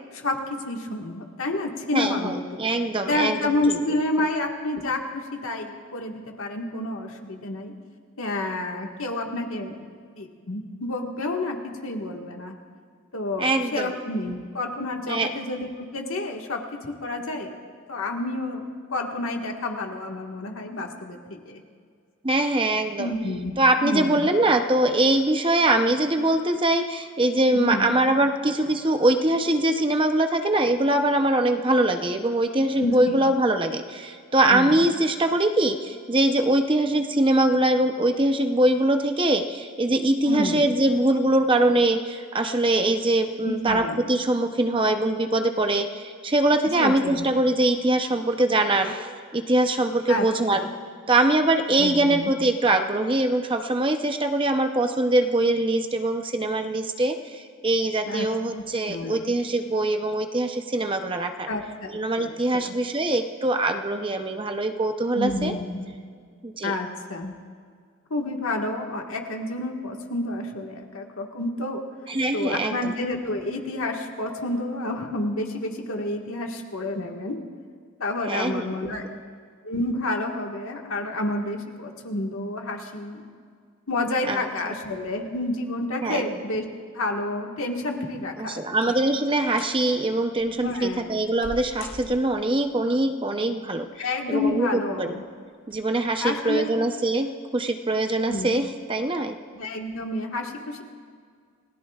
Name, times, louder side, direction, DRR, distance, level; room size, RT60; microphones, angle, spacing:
voice 1, 0.7-2.7 3.1-7.7 8.2-9.8 10.2-12.6 13.1-17.5 17.9-21.6 23.0-23.5 23.8-24.3 27.5-27.9 32.8-33.3 34.5-34.8 40.2-40.8 43.4-44.2 46.7-47.3 50.1-50.7 51.8-52.3 58.1-58.3 58.5-59.3 61.5-61.9 62.2-62.8 65.1-65.9 66.6-67.3 68.1-71.8 72.3-77.4 78.0-79.1 79.6-83.3 83.9-86.6 86.9-88.6 90.6-91.1 94.0-95.2 96.2-96.7 98.3-98.6 99.5-100.8, left 2 dB, 70° left, 2 dB, 1.6 m, -29 dB
voice 2, 1.9-3.8 13.4-13.9 15.1-15.3 22.2-23.1 23.6-50.7 51.1-61.5 61.9-65.5 66.4-66.7 72.1-72.9 78.3-79.2 84.3-84.7 86.0-86.4 88.4-93.9 94.3-95.2 95.7-99.4, right 1 dB, 25° right, 6 dB, 0.7 m, -23 dB
sound 1, 88.0-88.2 88.7-89.2 89.5-89.8 90.4-92.6 93.8-94.3 94.8-94.9 95.6-95.8 96.2-96.3, left 1 dB, 55° left, 2.2 m, -44 dB
30.0 x 17.5 x 2.4 m, 2.1 s
head